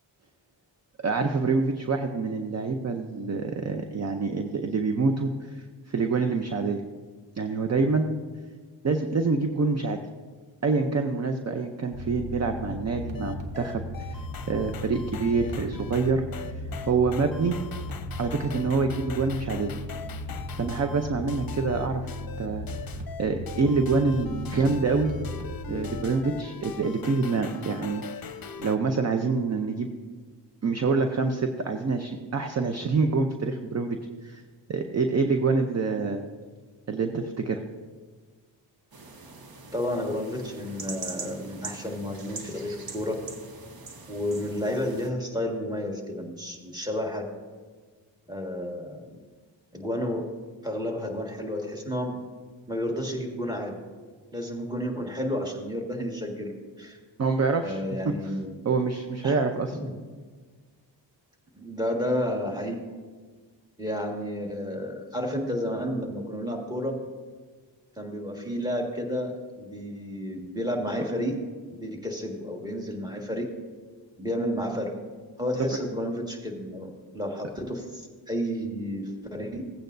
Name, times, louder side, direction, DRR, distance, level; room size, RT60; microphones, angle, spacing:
voice 1, 1.0-6.8 7.4-8.1 8.8-10.0 10.6-16.4 16.9-17.6 18.2-19.7 20.6-22.1 22.4-22.6 23.2-25.1 25.7-29.9 30.6-34.4 34.7-36.2 36.9-37.6 57.2-58.3 58.6-59.7 75.6-75.7, right 4 dB, 35° right, 6 dB, 0.6 m, -26 dB
sound 1, 11.9-26.1, left 1 dB, 70° right, 1.4 m, -37 dB
sound 2, 13.1-28.8, left 5 dB, 50° left, 0.7 m, -41 dB
sound 3, 38.9-45.1, right 4 dB, 50° right, 1.2 m, -42 dB
voice 2, 39.7-43.2 44.1-47.3 48.3-49.2 49.7-50.3 50.6-52.2 52.7-53.8 54.3-57.0 57.6-58.5 59.2-59.4 59.7-60.0 61.5-62.9 63.8-67.0 68.0-71.4 71.8-73.5 74.2-75.0 75.4-79.7, equal, 10° right, 1 dB, 1.7 m, -31 dB
16.0 x 8.7 x 2.6 m, 1.5 s
cardioid pair, 80°, 45 cm